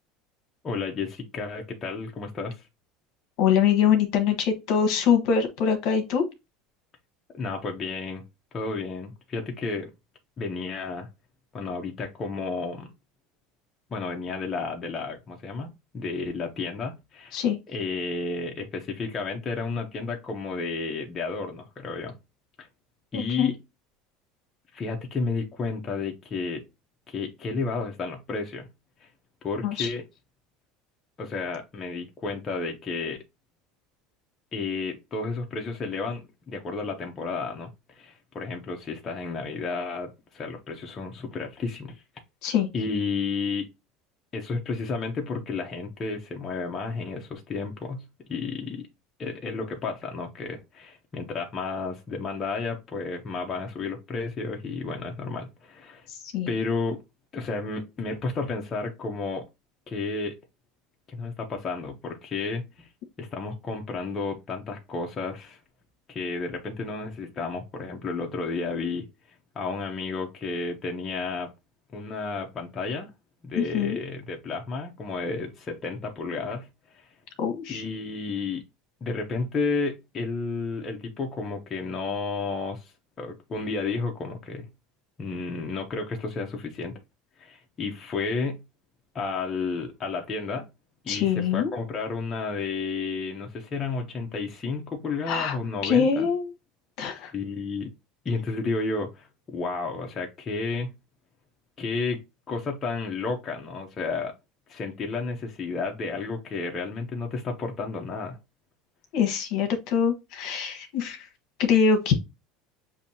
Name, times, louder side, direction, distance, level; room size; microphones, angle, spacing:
voice 1, 0.6-2.7 7.3-8.2 8.5-9.9 10.4-11.1 11.5-12.9 13.9-15.7 15.9-17.4 17.7-22.2 22.6-22.7 23.1-23.6 24.7-26.6 27.1-28.7 29.0-29.1 29.4-30.0 31.2-33.2 34.5-42.0 42.7-43.7 44.3-48.9 49.2-56.1 56.5-57.0 57.3-59.4 59.9-60.3 61.1-62.9 63.2-65.6 66.1-69.1 69.5-71.5 71.9-73.1 73.4-76.7 76.9-77.1 77.7-78.6 79.0-84.7 85.2-87.0 87.4-88.6 89.1-90.7 91.0-96.3 97.2-97.9 98.2-100.9 101.8-102.2 102.5-104.3 104.7-108.4, left 4 dB, 25° left, 0.8 m, -32 dB
voice 2, 3.4-6.2 17.3-17.6 23.1-23.5 29.6-29.9 42.4-42.7 56.2-56.5 73.6-74.0 77.4-77.8 91.1-91.7 95.3-95.6 95.8-96.5 97.0-97.3 109.1-111.2 111.6-112.1, left 7 dB, 55° left, 1.2 m, -23 dB
6.9 x 2.7 x 2.8 m
cardioid pair, 150°, 0 cm